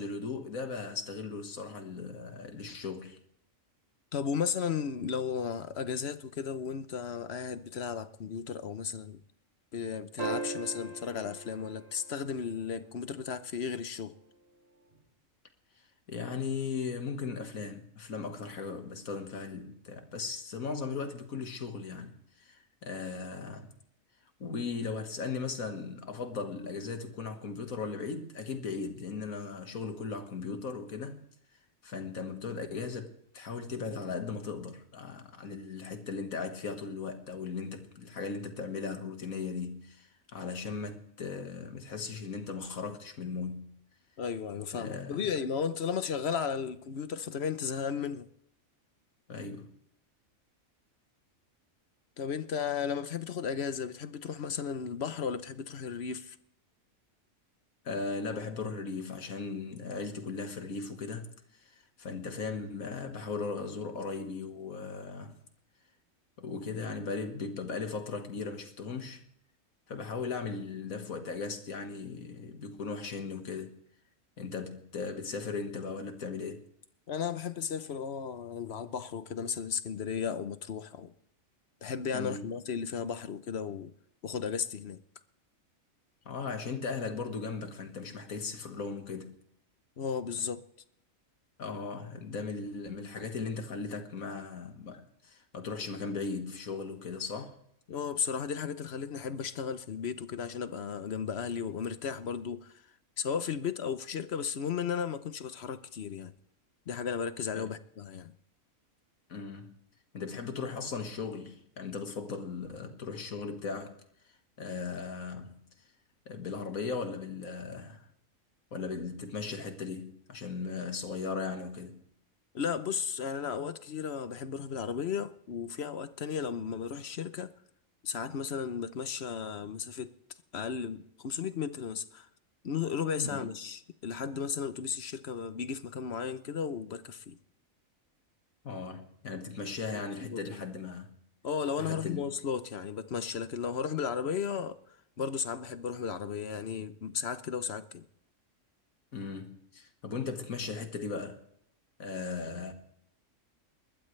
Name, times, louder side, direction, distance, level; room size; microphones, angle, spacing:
voice 1, 0.0-3.2 16.1-23.7 24.4-31.2 31.8-43.7 44.8-45.3 49.3-49.7 57.8-61.3 62.0-65.4 66.4-69.2 69.9-73.7 74.4-76.6 82.1-82.5 86.3-89.4 91.6-97.6 107.5-107.7 109.3-109.8 110.1-114.0 114.6-115.5 116.3-118.1 118.7-122.0 133.2-133.5 138.6-141.1 141.8-142.3 149.1-151.4 152.0-152.7, left 4 dB, 90° left, 2.1 m, -37 dB
voice 2, 4.1-9.2 9.7-14.1 44.2-48.3 52.2-56.4 77.1-81.1 81.8-83.9 84.2-85.0 90.0-90.6 97.9-102.7 103.2-106.3 106.9-108.3 122.5-127.5 128.0-130.1 130.5-132.3 132.6-137.4 139.9-140.6 141.4-144.8 145.2-148.1, left 7 dB, 55° left, 1.0 m, -34 dB
sound 1, 10.2-12.7 14.9-15.0, right 3 dB, 45° right, 2.8 m, -39 dB
21.0 x 20.0 x 3.3 m
omnidirectional pair, 1.4 m